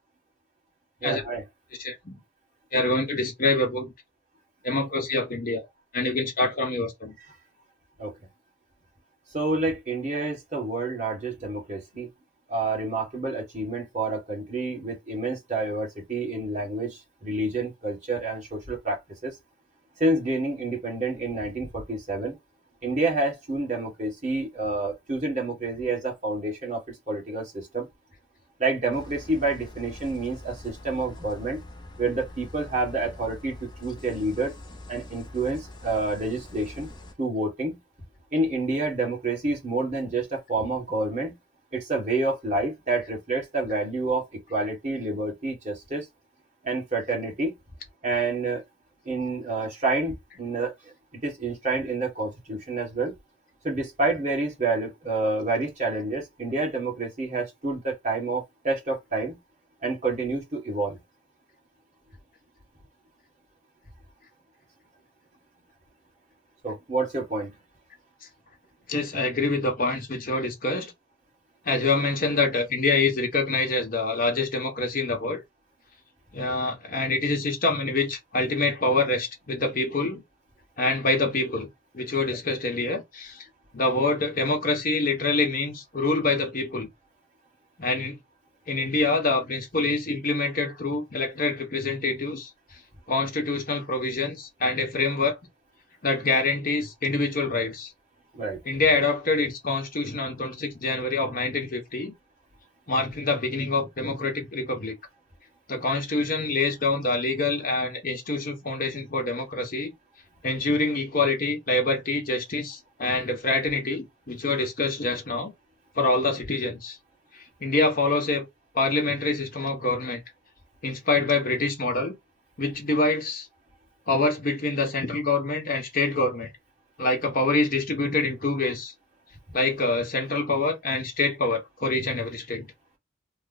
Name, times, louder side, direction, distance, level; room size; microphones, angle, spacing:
voice 1, 1.0-1.4 8.0-8.1 9.3-12.1 12.5-19.3 20.0-22.3 22.8-27.9 28.6-31.6 32.0-34.5 34.9-36.9 37.2-37.8 38.3-41.3 41.7-46.0 46.6-47.5 48.0-48.6 49.0-50.7 51.2-53.1 53.6-59.4 59.8-61.0 66.6-67.5 98.3-98.6, right 2 dB, 35° right, 1.5 m, -28 dB
voice 2, 1.8-2.2 2.7-3.9 4.6-5.7 5.9-7.1 68.9-70.9 71.7-75.4 76.3-80.2 80.8-81.7 81.9-83.4 83.7-86.9 87.8-88.2 88.7-92.5 93.1-95.4 96.0-97.9 98.6-102.1 102.9-105.0 105.7-109.9 110.4-115.5 115.9-117.0 117.3-118.4 118.7-120.2 120.8-122.1 122.6-123.5 124.1-126.5 127.0-128.9 129.5-132.7, left 3 dB, 45° left, 0.9 m, -26 dB
sound 1, 28.9-37.1, left 1 dB, 20° left, 0.6 m, -44 dB
3.2 x 2.1 x 3.8 m
head